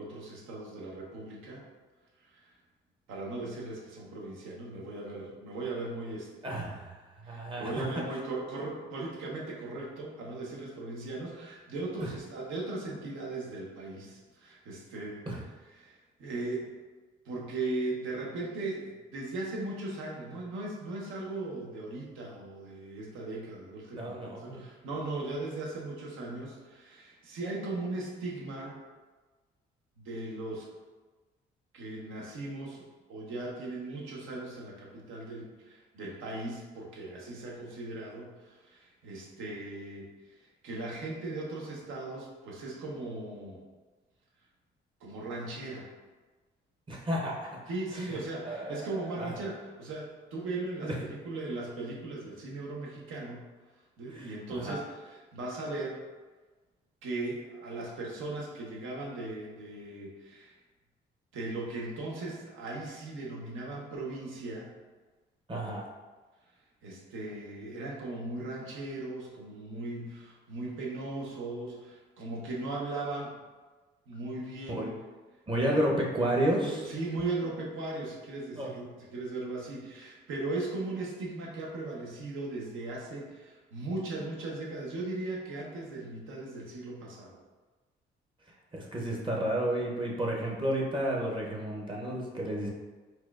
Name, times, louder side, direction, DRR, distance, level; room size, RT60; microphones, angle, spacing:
voice 1, 0.0-1.6 3.1-6.7 7.2-15.3 15.8-16.7 17.3-28.8 30.0-30.7 31.7-40.1 40.6-43.6 45.0-45.9 47.7-53.5 54.0-56.0 57.0-60.6 61.3-64.7 66.8-73.3 74.1-75.0 75.6-75.8 76.6-87.4, right 2 dB, 85° right, -3 dB, 0.8 m, -38 dB
voice 2, 6.4-7.0 7.2-7.9 12.0-12.1 15.3-15.4 23.9-24.6 46.9-47.6 47.9-48.2 48.5-49.3 50.8-51.1 54.1-54.3 54.5-54.8 65.5-65.9 74.7-74.9 75.5-76.8 78.6-78.7 88.7-92.7, right 1 dB, 25° right, -2 dB, 0.6 m, -31 dB
4.2 x 2.3 x 2.3 m, 1.3 s
cardioid pair, 90°, 20 cm